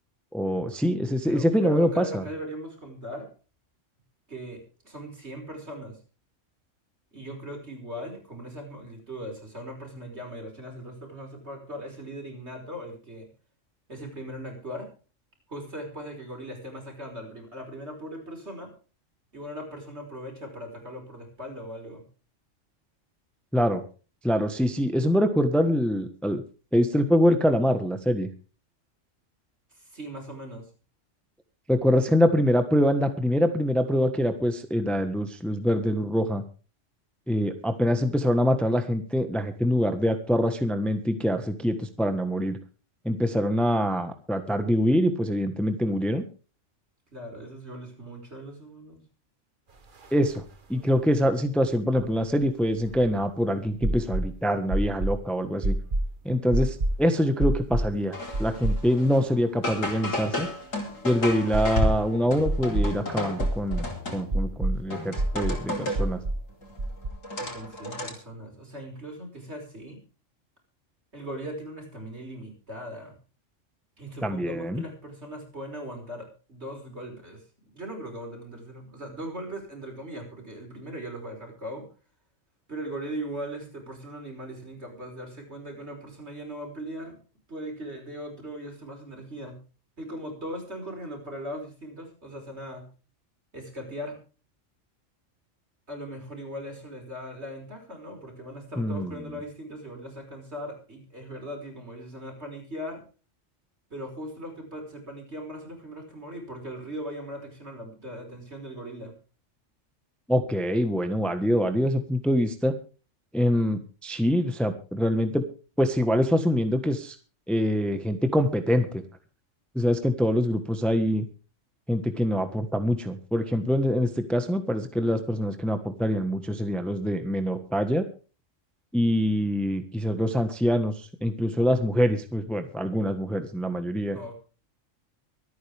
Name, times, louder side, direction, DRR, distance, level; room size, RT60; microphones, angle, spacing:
voice 1, 0.3-2.2 23.5-23.8 24.2-26.4 26.7-28.3 31.7-36.4 37.3-42.6 43.0-46.2 50.1-50.4 50.7-55.8 56.2-60.5 61.0-63.8 64.1-66.2 74.2-74.8 98.8-99.1 110.3-112.7 113.3-115.5 115.8-117.2 117.5-119.0 119.7-121.3 121.9-128.0 128.9-134.2, equal, ahead, 8 dB, 1.3 m, -24 dB
voice 2, 1.2-3.3 4.3-6.0 7.1-13.3 13.9-14.9 15.5-18.7 19.3-22.0 29.7-30.7 47.1-49.0 67.4-70.0 71.1-73.2 74.0-77.4 77.7-81.9 82.7-87.2 87.5-89.6 90.0-92.9 93.5-94.2 95.9-103.0 103.9-109.1 134.1-134.3, equal, 55° right, 2 dB, 5.7 m, -39 dB
sound 1, 50.0-50.1 50.3-50.4 52.0-53.2 53.8-54.3 54.7-55.2 55.6-56.1 56.5-57.0 57.4-57.9 58.3-59.1 59.4-59.5 61.5-62.1 62.4-62.9 63.4-63.9 64.3-64.8 65.2-65.6 65.9-66.4 66.8-67.1, right 1 dB, 40° right, 1.4 m, -26 dB
sound 2, 58.1-59.3 59.6-64.5 64.9-66.1 66.6-68.1, left 1 dB, 90° left, 4.6 m, -33 dB
24.5 x 9.4 x 3.5 m, 0.37 s
omnidirectional pair, 1.3 m